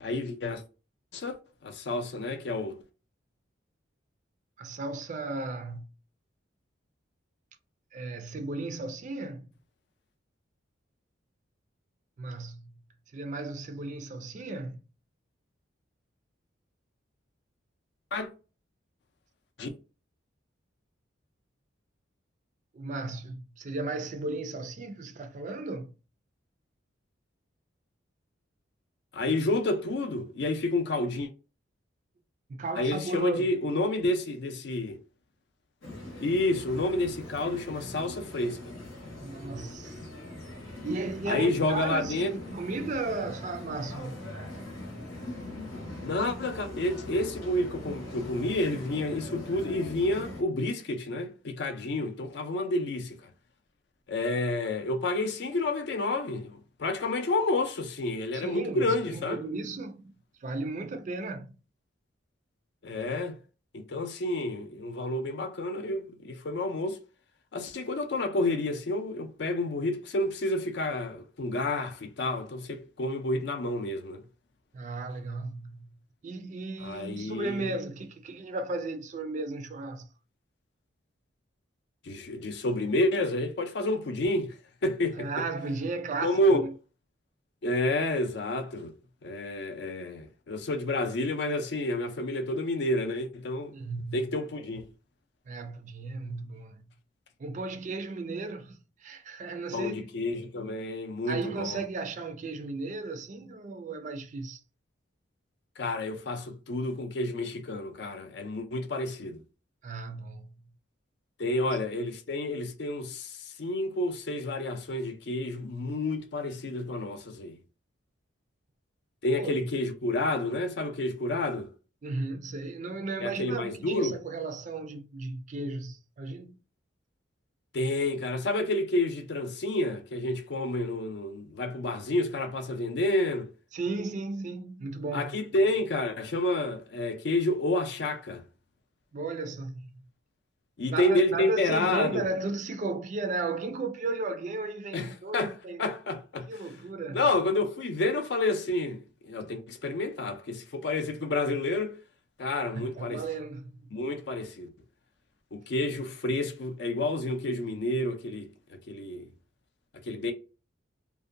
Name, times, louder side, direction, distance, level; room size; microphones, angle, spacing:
voice 1, 0.0-0.6 1.1-1.4 1.6-2.8 18.1-18.3 19.6-19.7 29.1-31.3 32.8-35.0 36.2-38.6 41.3-42.3 46.0-53.3 54.1-59.4 62.8-63.4 63.7-67.0 67.5-74.2 76.8-77.8 82.0-84.5 84.8-85.3 86.2-86.6 87.6-88.9 89.2-93.7 94.1-94.9 99.7-101.8 105.8-109.4 111.4-117.6 119.2-121.7 123.2-124.2 127.7-133.5 135.1-138.4 140.8-142.2 144.9-145.5 145.8-146.5 147.1-151.9 152.4-153.2 153.9-154.7 155.5-158.5 158.9-159.3 160.1-160.3, left 2 dB, 60° left, 0.4 m, -29 dB
voice 2, 4.6-5.9 7.9-9.5 12.2-12.7 13.1-14.8 22.7-25.9 32.5-33.5 39.2-40.0 40.8-44.2 58.3-60.1 60.4-61.6 74.7-75.9 76.2-80.1 85.2-86.7 93.7-94.3 95.5-96.8 97.4-100.1 101.3-104.6 109.8-110.5 119.4-119.5 122.0-126.6 133.7-135.4 139.1-139.9 140.9-145.9 146.5-147.2 152.7-153.8, right 3 dB, 40° right, 0.3 m, -35 dB
sound 1, 35.8-50.4, left 1 dB, 90° left, 0.9 m, -41 dB
2.6 x 2.1 x 2.5 m
head